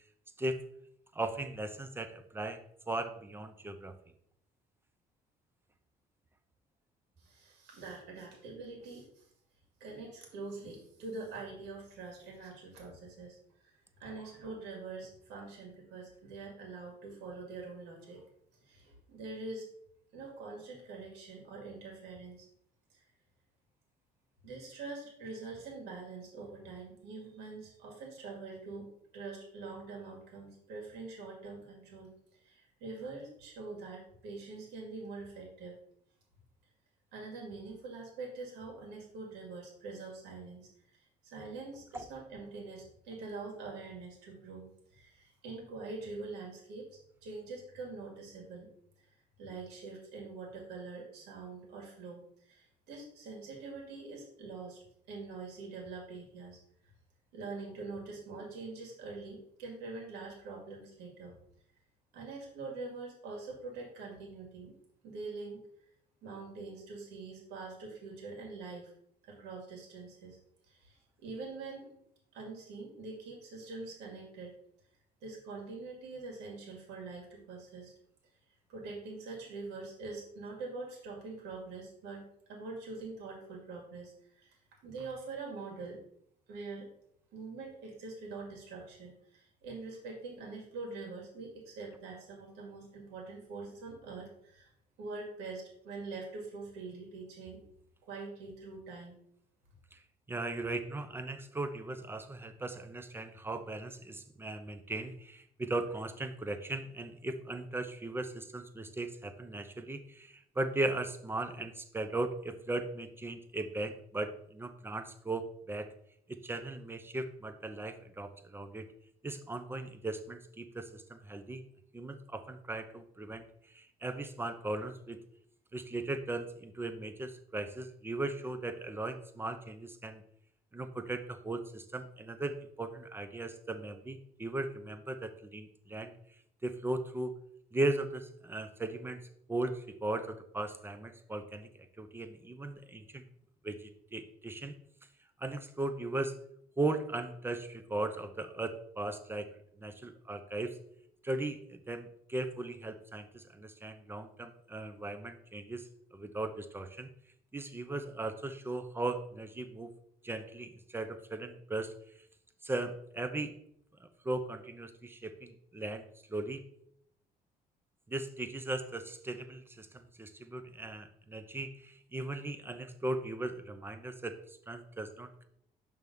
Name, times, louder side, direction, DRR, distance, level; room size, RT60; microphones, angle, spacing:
voice 1, 1.1-4.0 41.9-42.0 99.9-100.0 100.3-115.9 116.3-118.8 119.2-121.6 121.9-125.2 125.7-130.2 130.7-136.1 136.6-137.3 137.7-139.2 139.5-143.2 143.6-144.7 145.4-146.3 146.8-149.5 149.8-150.8 151.2-155.9 156.1-157.1 157.5-159.9 160.2-161.9 162.6-163.5 164.0-166.6 168.1-175.5, right 2 dB, 15° right, 9 dB, 0.6 m, -38 dB
voice 2, 7.2-9.3 9.8-13.4 14.0-18.2 18.6-19.7 20.1-22.5 22.9-23.0 24.4-28.9 29.1-35.8 37.1-40.7 41.2-44.7 44.9-46.9 47.2-48.7 49.4-56.6 57.3-61.3 62.1-64.7 65.0-65.6 66.2-68.9 69.2-70.4 70.7-71.9 72.3-74.6 75.2-77.9 78.7-84.6 84.8-86.0 86.5-86.9 87.3-94.7 95.0-97.6 98.1-99.2, right 3 dB, 90° right, -1 dB, 2.0 m, -44 dB
6.0 x 3.5 x 5.4 m, 0.70 s
cardioid pair, 110°, 17 cm